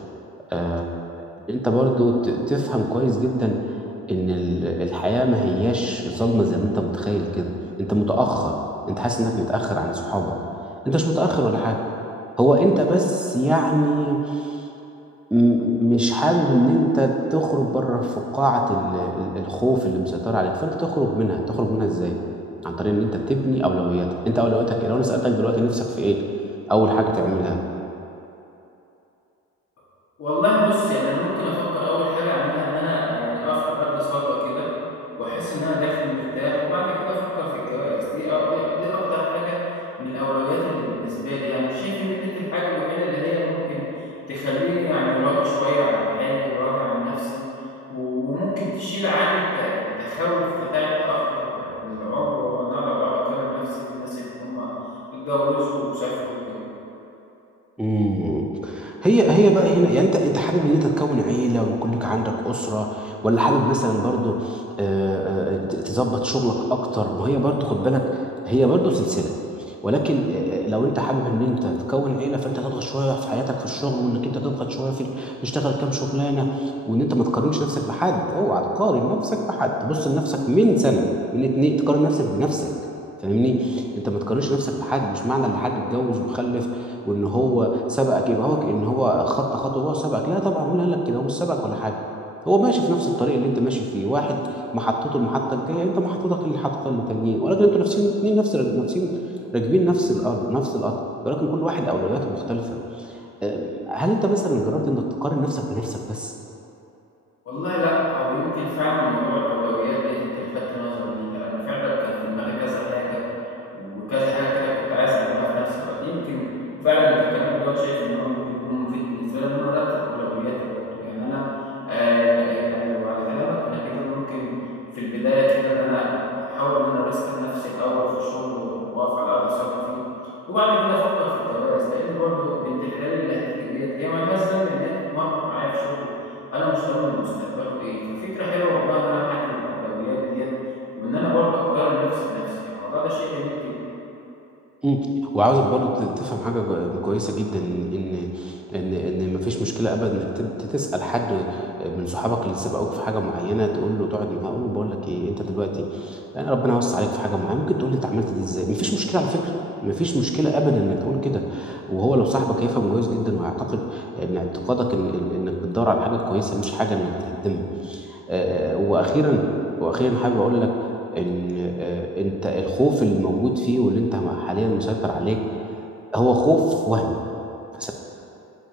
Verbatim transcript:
آآ أنت برضه ت تفهم كويس جدًا إن ال الحياة ما هياش ظالمة زي ما أنت متخيّل كده، أنت متأخّر، أنت حاسس إنّك متأخّر عن صحابك، أنت مش متأخّر ولا حاجة، هو أنت بس يعني م مش حابب إن أنت تخرج برّه فقاعة ال ال الخوف اللي مسيطرة عليك، فأنت تخرج منها، تخرج منها إزاي؟ عن طريق إن أنت تبني أولوياتك، أنت أولوياتك إيه؟ لو أنا سألتك دلوقتي نِفْسك في إيه، أول حاجة تعملها؟ والله بُص، يعني أنا ممكن أفكّر أول حاجة أعملها إن أنا يعني أقف على أرض صلبة كده، وأحس إن أنا داخل مرتاح، وبعد كده أفكّر في الجواز، دي أ دي دي أكتر حاجة من الأولويات اللي بالنسبة لي يعني، شايف إن ديّة الحاجة الوحيدة اللي هي ممكن تخلّيني يعني راضي شوية عن حالي وراضي عن نَفْسي، و وممكن تشيل عني الت التخوّف بتاع التأخُّر العُمر، وإن أقعد أبقى أقارن نَفْسي بالناس اللي هم اتجوّزوا وسافروا وكده. إمم. هي هي بقى هنا يعني أنت أنت حابب إن أنت تكوّن عيلة ويكون لك عندك أسرة والّا حابب مثلًا برضه آآ آآ ت تضبّط شغلك أكتر؟ ما هي برضه خُد بالك هي برضه سلسلة، ولكن آآ لو أنت حابب إن أنت تكوّن عيلة فأنت تضغط شوية في حياتك في الشغل وإنّك أنت تضغط شوية في تشتغل كام شغلانة وإن أنت ما تقارنش نَفْسك بحد، اوعى تقارن نَفْسك بحد، تبُص لنَفْسك من سَنة، من اتنين تقارن نَفْسك بنَفْسك، فاهمني؟ أنت ما تقارنش نَفْسك بحد، مش معنى إن حد اتجوّز وخلّف وإن هو سبقك يبقى هو كإن هو خطّى خطوة وهو سبقك، لا طبعًا مين قال لك كده، هو مش سبقك ولا حاجة، هو ماشي في نفس الطريق اللي أنت ماشي فيه، واحد محطته المحطة الجاية، أنت محطتك المحطة التانيين، ولكن أنتم نفسين الاتنين نفس ر نفسين راكبين نفس الأرض نفس القطر، ولكن كل واحد أولوياته مختلفة. آآ هل أنت مثلًا جرّبت إنك تقارن نفسك بنفسك بس؟ والله لأ، أو يمكن فعلًا موضوع الأولويات ديّة أنت لفتت نظري ليها، أنا فعلًا كان في دماغي كذا حاجة، وكذا حاجة كده كنت عايز أعملها في نفس الوقت، يمكن فعلًا أنت كلامك دوّة شايف إن هو ممكن يكون مفيد بالنسبة لي إن أنا أرتّب أولوياتي برضه، يعني أنا آآ ل يعني لو على كلامك أنا كده ممكن في البداية كده إن أنا أ أحاول إن أنا أرستق نفسي الأول في الشغل و وأقف على أرض صلبة فيه، وبعد كده أفكّر في الجواز، لإن برضه بنت الحلال اللي هتيجي ديّة هي ما لهاش ذنب إن هي تتمرمط معايا في شغل أنا مش ضامن مستقبله إيه، ففكرة حلوة والله إن أنا أحدد الأولويات ديّة، وإن أنا برضه أقارن نفسي بنفسي، يعني والله ده شيء جميل جدًا. إمم، وعاوزك برضه ت تفهم حاجة ك كويسة جدًا إن إن إن ما فيش مشكلة أبدًا إنك ت تسأل حد من صحابك اللي سبقوك في حاجة معيّنة تقول له تقعد معاه قُل له باقول لك إيه، أنت دلوقتي يعني ربنا وَسّع عليك في حاجة معيّنة، ممكن تقول لي أنت عملت دي إزاي؟ ما فيش مشكلة على فكرة، ما فيش مشكلة أبدًا إنك تقول كده، وهو لو صاحبك هيفهم كويس جدًا وهيعتقد إن اعتقادك إن إن إنك بتدوّر على حاجة كويسة مش حاجة إنك تهدمها. آآ وأخيرًا وأخيرًا حابب أقول لك إن آآ أنت الخوف اللي موجود فيه واللي أنت م حاليًا مسيطر عليك هو خوف وهمي.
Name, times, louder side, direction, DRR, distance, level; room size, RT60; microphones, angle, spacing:
voice 1, 0.5-0.9 1.5-3.6 4.1-7.5 7.8-8.5 8.9-10.3 10.9-11.8 12.4-14.6 15.3-22.2 22.6-26.2 26.7-27.6 57.8-69.3 69.7-81.0 81.3-82.7 83.2-91.9 92.4-99.1 99.5-100.9 101.2-102.7 103.0-103.1 103.4-106.3 144.8-145.0 145.3-159.5 159.8-169.4 169.8-175.4 176.1-177.2 177.7-177.9, right 1 dB, 5° right, 0 dB, 0.4 m, -22 dB
voice 2, 30.2-34.7 35.2-39.6 40.0-43.8 44.3-47.4 47.9-50.4 50.7-54.7 55.1-56.6 107.4-113.2 113.7-116.4 116.8-121.5 121.9-124.5 124.9-130.0 130.5-136.1 136.5-138.0 138.3-140.5 140.9-143.7, left 1 dB, 55° left, -11 dB, 1.2 m, -24 dB
4.5 x 4.4 x 2.5 m, 2.9 s
cardioid pair, 90°, 30 cm